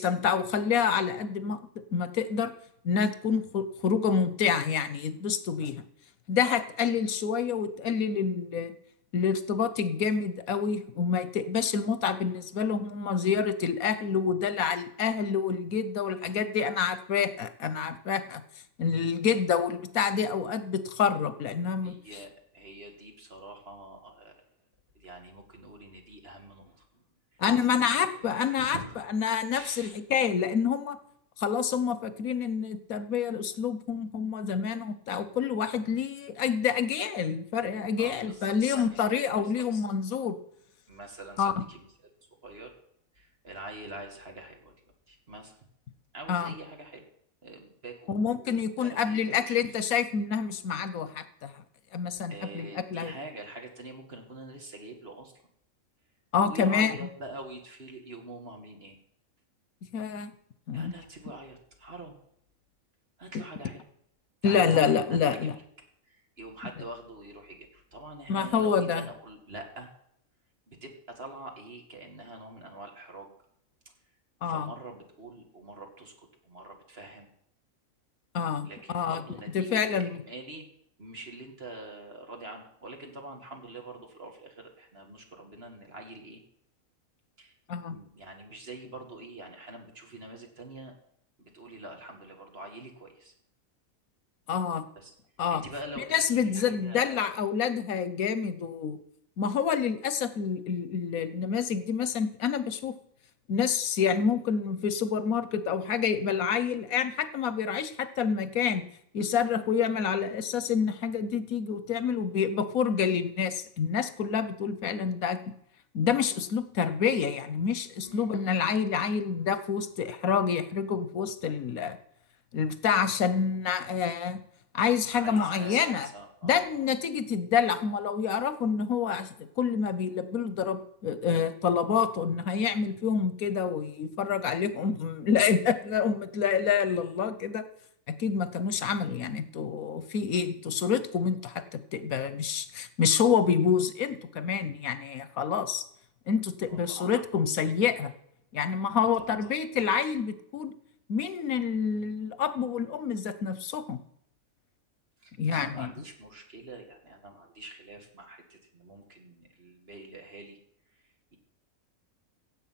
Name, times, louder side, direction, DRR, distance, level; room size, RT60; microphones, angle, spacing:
voice 1, 0.0-1.6 1.9-2.5 2.8-5.8 6.3-8.7 9.1-18.4 18.8-22.2 27.4-28.8 29.1-31.0 31.4-40.3 41.4-41.6 46.3-46.5 48.1-51.6 51.9-53.1 56.3-57.1 59.9-60.3 60.7-60.9 63.3-63.4 64.4-65.5 68.3-69.1 74.4-74.7 78.3-79.2 79.5-80.2 87.7-88.0 94.5-94.9 95.4-95.6 96.0-99.0 99.4-102.9 103.5-108.9 109.1-115.4 115.9-122.0 122.5-124.4 124.7-126.1 126.4-137.6 138.1-141.6 141.9-145.9 146.3-148.1 148.5-150.7 151.1-154.0 155.4-155.9, left 7 dB, 85° left, 14 dB, 1.4 m, -28 dB
voice 2, 21.8-24.4 25.0-26.8 27.6-28.0 28.2-29.0 29.5-30.0 38.0-39.4 40.9-41.8 42.4-42.7 43.2-44.7 45.1-45.5 46.1-47.0 47.4-49.6 52.3-55.3 56.5-59.0 60.7-62.1 63.2-63.8 64.4-65.5 66.4-69.9 70.7-73.3 74.4-76.1 76.4-77.3 78.6-80.6 81.0-86.4 87.4-87.5 87.9-90.9 91.4-93.3 95.0-95.1 95.5-97.3 118.0-118.2 125.1-126.7 146.7-146.8 155.2-160.6, right 2 dB, 45° right, 3 dB, 2.4 m, -45 dB
16.5 x 7.6 x 5.9 m, 0.70 s
omnidirectional pair, 1.4 m